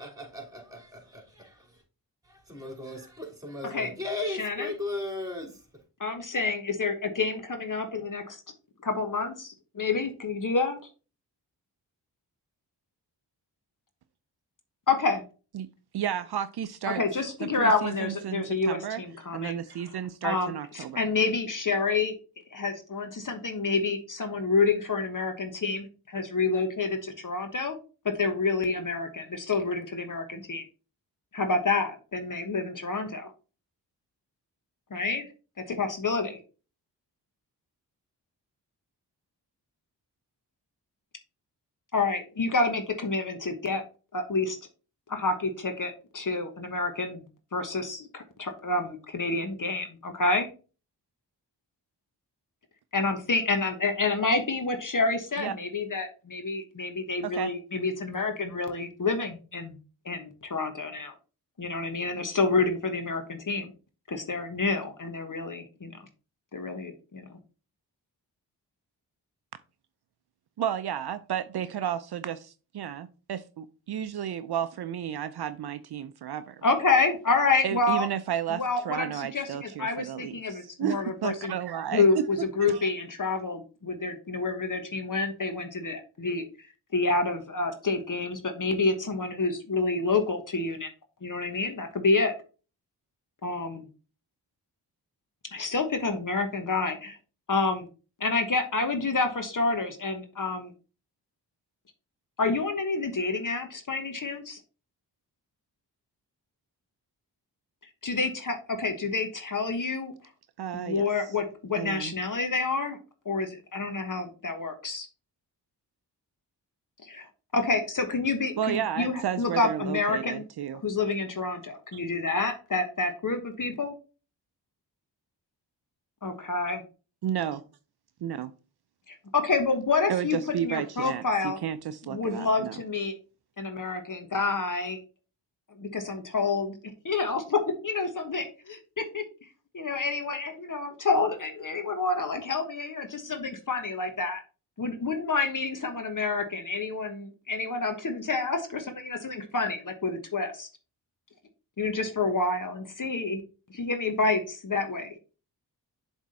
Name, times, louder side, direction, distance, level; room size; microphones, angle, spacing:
voice 1, 0.0-1.8 2.2-5.6, left 2 dB, 10° right, 2.9 m, -37 dB
voice 2, 4.3-4.7 6.0-8.4 8.8-10.8 14.9-15.2 16.8-19.6 20.2-22.2 22.5-27.8 28.0-30.6 31.3-33.3 34.9-35.3 35.7-36.4 41.9-43.8 44.1-44.6 45.1-47.2 47.5-50.5 52.9-59.8 60.0-61.1 61.6-63.7 64.1-66.0 66.5-67.2 76.6-78.1 78.5-81.5 81.9-86.5 86.9-90.9 91.2-92.3 93.4-93.9 95.5-97.2 97.5-97.9 98.2-100.7 102.4-104.6 108.0-110.1 110.7-113.0 113.2-115.1 117.0-117.3 117.5-120.4 120.8-123.9 126.2-126.8 129.1-131.6 132.1-133.1 133.6-135.0 135.8-136.7 137.0-139.2 139.7-144.4 144.8-150.7 151.8-153.4 153.7-155.1, left 3 dB, 45° left, 1.2 m, -28 dB
voice 3, 15.9-17.0 17.4-19.0 19.3-21.1 55.4-55.5 57.2-57.5 70.6-76.7 77.6-82.2 82.6-82.8 110.6-111.0 111.8-112.1 118.6-120.8 121.9-122.0 127.2-127.6 128.2-128.5 130.1-132.8, right 9 dB, 60° right, 0.6 m, -32 dB
7.2 x 3.6 x 4.2 m
supercardioid pair, 40°, 44 cm